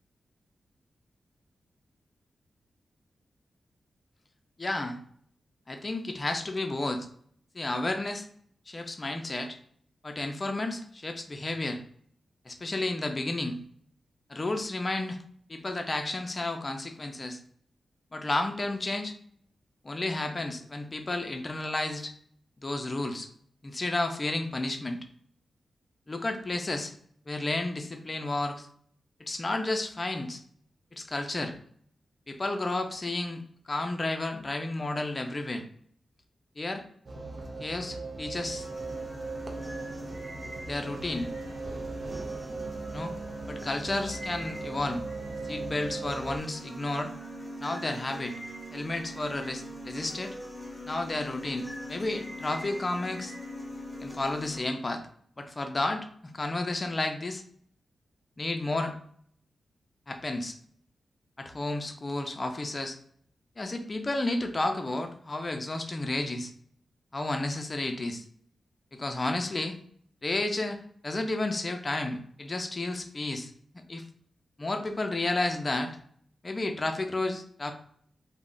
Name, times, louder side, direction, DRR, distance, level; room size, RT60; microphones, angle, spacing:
voice 1, 4.6-5.0 5.7-7.1 7.5-8.3 8.7-9.6 10.0-11.8 12.5-13.6 14.3-15.2 15.5-17.4 18.1-19.1 19.8-22.1 22.6-23.3 23.6-25.0 26.1-26.9 27.3-28.7 29.2-30.4 30.9-31.5 32.3-35.6 36.6-36.8 37.6-38.7 40.6-41.3 42.9-43.1 43.5-45.0 45.4-47.1 47.6-48.4 48.7-50.3 50.8-53.3 54.0-55.0 55.4-57.4 58.4-58.9 60.1-60.5 61.4-63.0 63.6-66.5 67.1-68.2 68.9-69.8 70.2-70.8 71.0-73.5 73.9-74.0 74.6-76.0 76.4-77.7, left 2 dB, 35° left, 5 dB, 0.4 m, -32 dB
sound 1, 37.1-46.4, right 3 dB, 45° right, 0.5 m, -39 dB
sound 2, 38.6-54.6, equal, ahead, 0.9 m, -42 dB
2.4 x 2.0 x 3.7 m, 0.62 s
cardioid pair, 65°, 0 cm